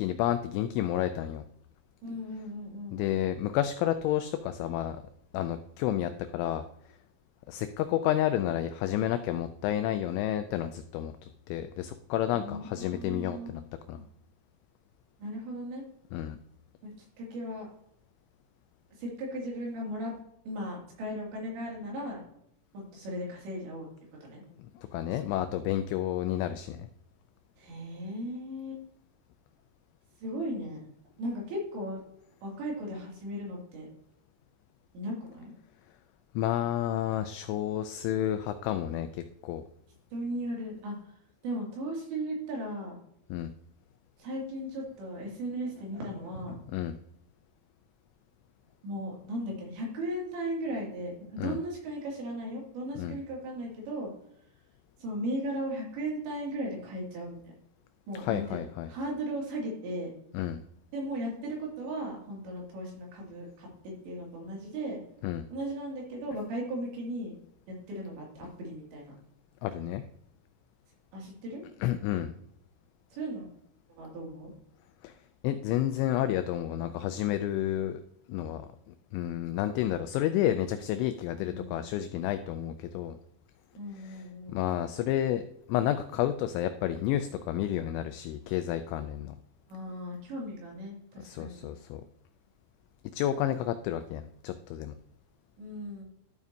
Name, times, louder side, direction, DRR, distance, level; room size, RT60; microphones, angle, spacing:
voice 1, 0.0-1.4 2.9-5.0 5.3-6.7 7.5-13.6 13.9-14.0 16.1-16.4 24.5-26.9 36.4-39.6 43.3-43.5 46.7-47.0 51.4-51.6 53.0-53.2 58.2-58.9 60.3-60.6 65.2-65.5 69.6-70.0 71.8-72.3 75.0-75.1 75.4-78.0 78.3-78.7 79.1-83.2 84.0-84.2 84.5-85.4 85.7-89.4 91.2-92.0 93.1-94.9, left 12 dB, 85° left, 9 dB, 2.7 m, -30 dB
voice 2, 2.0-3.1 12.3-13.5 13.9-14.0 15.2-15.8 16.8-16.9 17.2-17.7 18.9-20.1 20.4-22.2 22.7-23.9 24.2-24.4 25.1-25.2 27.6-28.8 30.2-30.8 31.2-32.0 32.4-33.9 34.9-35.5 40.1-41.1 41.4-43.0 44.2-46.6 48.8-54.1 55.0-57.5 58.1-60.1 60.9-65.0 65.5-67.4 67.7-69.1 71.1-71.6 73.1-73.5 74.0-74.5 81.4-81.8 83.7-84.6 89.7-91.7 95.6-96.0, right 1 dB, 65° right, -2 dB, 4.3 m, -37 dB
12.5 x 7.2 x 2.7 m, 0.74 s
omnidirectional pair, 5.9 m